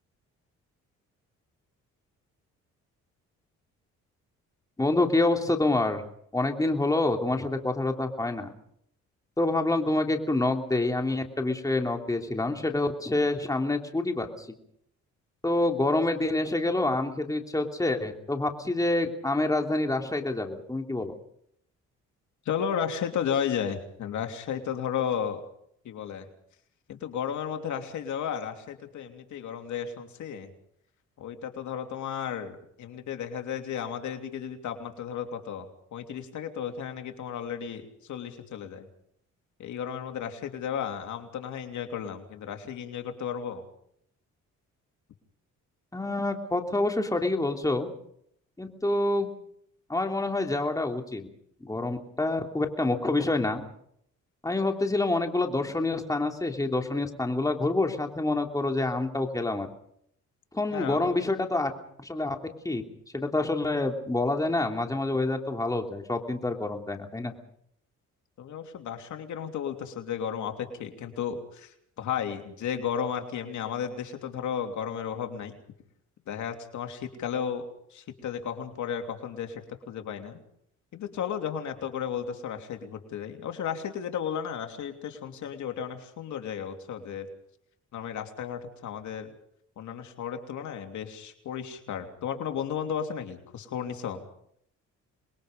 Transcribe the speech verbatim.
বন্ধু, কি অবস্থা তোমার? অনেকদিন হলো তোমার সাথে কথা টথা হয় না। তো ভাবলাম তোমাকে একটু নক দেই। আমি একটা বিষয়ে নক দিয়েছিলাম, সেটা হচ্ছে সামনে ছুটি পাচ্ছি। তো গরমের দিন এসে গেল, আম খেতে ইচ্ছে হচ্ছে। তো ভাবছি যে আমের রাজধানী রাজশাহীতে যাব, তুমি কি বলো? চলো, রাজশাহী তো যাওয়াই যায়। রাজশাহী তো ধরো, কি বলে, কিন্তু গরমের মধ্যে রাজশাহী যাওয়া, রাজশাহীতে তো এমনিতেই গরম জায়গা শুনছি। ওইটা তো ধরো তোমার, এমনিতে দেখা যায় যে আমাদের এদিকে যদি তাপমাত্রা ধরো কত পঁয়ত্রিশ থাকে, তো ওখানে নাকি তোমার অলরেডি চল্লিশে চলে যায়। এই গরমের মধ্যে রাজশাহীতে যাওয়া, আম তো না হয় এনজয় করলাম, কিন্তু রাজশাহী কি এনজয় করতে পারবো? আহ কথা অবশ্য সঠিকই বলছো, কিন্তু আমার মনে হয় যাওয়াটা উচিত। গরমটা খুব একটা মুখ্য বিষয় না। আমি ভাবতেছিলাম অনেকগুলো দর্শনীয় স্থান আছে, সেই দর্শনীয় স্থানগুলো ঘুরবো, সাথে মনে করো যে আমটাও খেলাম আর কি। এখন হ্যাঁ, গরম বিষয়টা তো আ- আসলে আপেক্ষিক। সেটা তো আসলে বলা যায় না, মাঝে মাঝে ওয়েদার তো ভালো যায়, সব দিন তো আর গরম যায় না, তাই না? তুমি অবশ্য দার্শনিকের মতো বলতেছো যে গরম আপেক্ষিক, কিন্তু ভাই, যে গরম আর কি, এমনি আমাদের দেশে তো ধরো গরমের অভাব নাই। দেখা যাচ্ছে তোমার শীতকালেও শীতটা যে কখন পড়ে আর কখন যায় সেটা তো খুঁজে পাই না। কিন্তু চলো, যখন এত করে বলতেছো রাজশাহীতে ঘুরতে যাই। অবশ্য রাজশাহীতে যেটা বললো না, রাজশাহীতে শুনছি আমি যে ওটা অনেক সুন্দর জায়গা, বুঝছো? যে নর্মালি রাস্তাঘাট হচ্ছে আমাদের অন্যান্য শহরের তুলনায় বেশ পরিষ্কার। তোমার কোনো বন্ধু বান্ধব আছে নাকি? খোঁজ খবর নিছো?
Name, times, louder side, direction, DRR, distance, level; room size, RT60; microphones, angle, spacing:
voice 1, 4.8-6.0 6.3-8.5 9.4-14.5 15.4-21.1 45.9-47.9 48.6-49.3 49.9-51.3 51.6-53.6 54.4-59.7 60.5-61.7 62.0-62.4 62.6-62.8 63.1-67.3, left 2 dB, 10° left, 3 dB, 3.1 m, -27 dB
voice 2, 22.4-25.4 25.8-26.3 26.9-30.5 31.2-38.9 39.6-43.6 60.7-61.2 68.4-75.5 76.3-77.6 77.9-79.6 79.9-80.4 80.9-87.3 87.9-89.3 89.8-94.2, left 8 dB, 75° left, 5 dB, 3.1 m, -34 dB
26.5 x 21.5 x 5.3 m, 0.70 s
cardioid pair, 90°, 30 cm